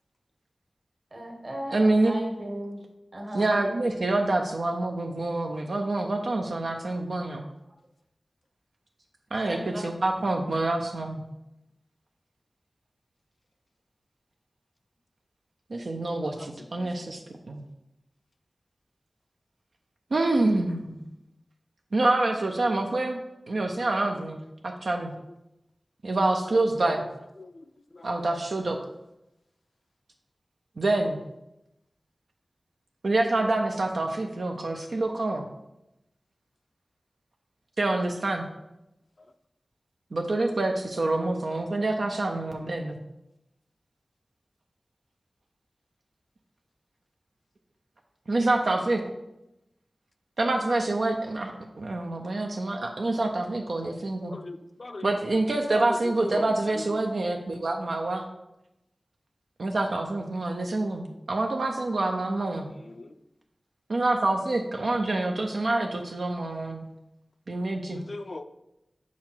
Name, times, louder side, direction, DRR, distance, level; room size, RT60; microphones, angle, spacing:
voice 1, 1.1-2.8 3.1-3.5 6.9-7.0 9.4-9.9, right 1 dB, 55° right, 1 dB, 1.8 m, -37 dB
voice 2, 1.7-2.2 3.3-7.5 9.3-11.2 15.7-17.2 17.5-17.6 20.1-21.0 21.9-23.2 23.5-24.4 24.6-25.1 26.0-27.1 28.0-28.8 30.8-31.2 33.0-35.5 37.8-38.5 40.1-43.0 48.3-49.0 50.4-54.4 55.0-58.2 59.6-62.7 63.9-66.9 67.5-68.0, right 2 dB, 80° right, 2 dB, 0.6 m, -26 dB
voice 3, 16.2-17.1 27.0-27.1 27.4-27.5 27.9-28.1 54.3-55.1 55.7-57.0 62.8-63.1 67.9-68.4, left 2 dB, 55° left, 8 dB, 0.4 m, -39 dB
5.7 x 4.7 x 4.5 m, 0.90 s
wide cardioid pair, 50°, 0 cm